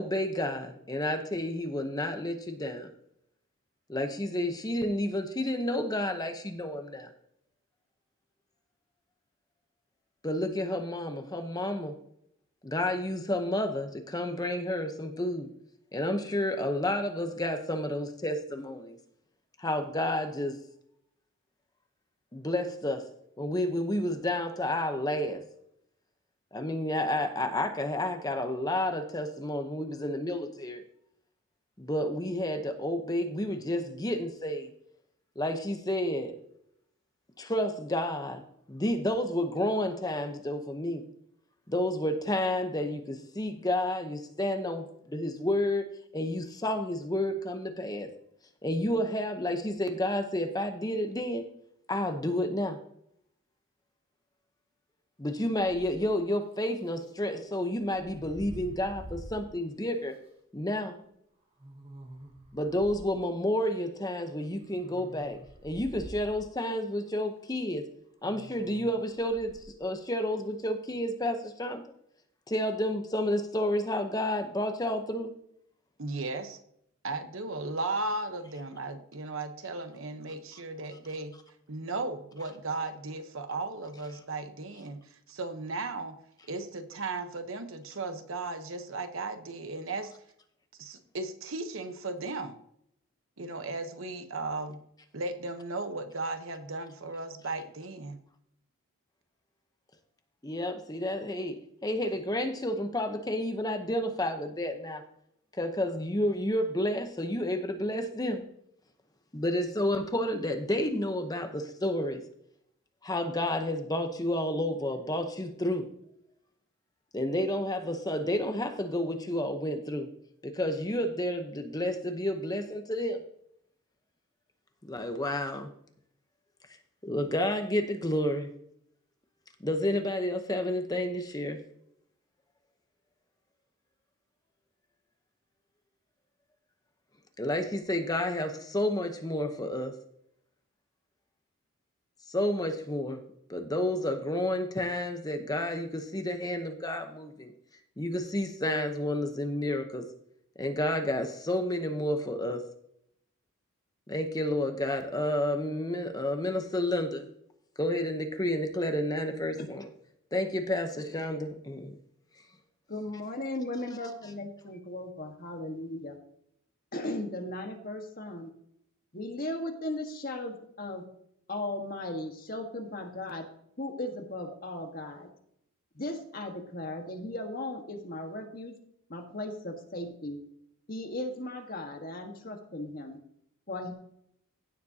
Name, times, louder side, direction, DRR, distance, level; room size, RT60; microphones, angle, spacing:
voice 1, 0.0-2.9 3.9-7.1 10.2-11.9 12.6-15.5 15.9-19.0 19.6-20.6 22.3-23.0 23.4-25.4 26.5-30.8 31.8-34.7 35.4-36.3 37.4-38.4 38.7-41.0 41.7-48.1 48.6-51.5 51.9-52.8 55.2-60.1 60.5-60.9 62.5-67.8 68.2-71.8 72.5-75.3 80.9-81.0 100.4-101.6 101.8-105.0 105.6-108.4 109.3-112.2 113.0-115.9 117.1-120.1 120.4-123.2 124.8-125.7 127.0-128.5 129.6-131.6 137.4-139.9 142.3-143.2 143.5-147.5 148.0-150.1 150.6-152.7 154.1-157.2 157.8-159.9 160.3-161.9, left 1 dB, 15° left, 6 dB, 0.9 m, -30 dB
sound 1, 55.6-56.1 57.8-59.5 60.1-60.2 61.6-63.1 64.6-66.5 68.2-69.7, right 1 dB, 25° right, 1.1 m, -47 dB
voice 2, 76.0-76.6 77.0-81.3 81.7-85.0 85.3-86.2 86.5-90.1 90.8-92.6 93.4-94.8 95.1-98.2, right 3 dB, 65° right, 8 dB, 1.0 m, -36 dB
voice 3, 162.9-166.2 166.9-168.5 169.1-171.0 171.5-173.4 173.8-175.3 175.9-178.7 179.1-180.4 180.9-183.2 183.7-183.9, left 1 dB, 40° left, 4 dB, 1.5 m, -37 dB
16.0 x 7.3 x 2.8 m, 0.71 s
head